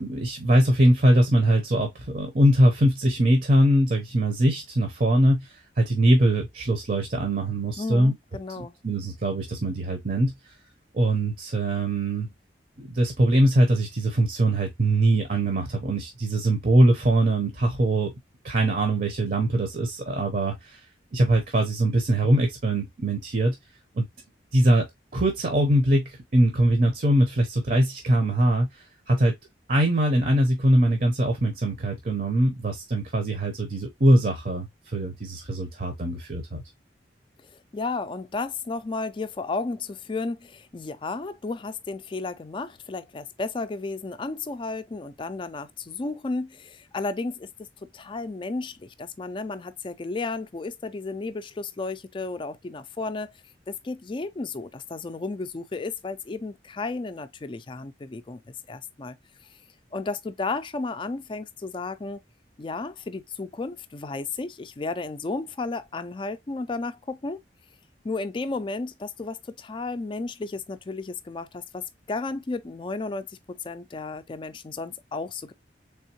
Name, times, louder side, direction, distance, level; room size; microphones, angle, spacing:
voice 1, 0.0-8.1 8.5-10.3 10.9-12.3 12.8-18.1 18.4-20.8 21.1-23.6 23.9-24.1 24.5-24.9 25.1-29.3 29.7-36.6, right 1 dB, 50° right, 0.7 m, -22 dB
voice 2, 7.8-8.7 37.5-53.3 53.7-58.4 58.7-59.2 59.9-62.2 62.6-67.4 68.0-75.5, left 3 dB, 25° left, 0.4 m, -33 dB
3.6 x 3.5 x 2.9 m
head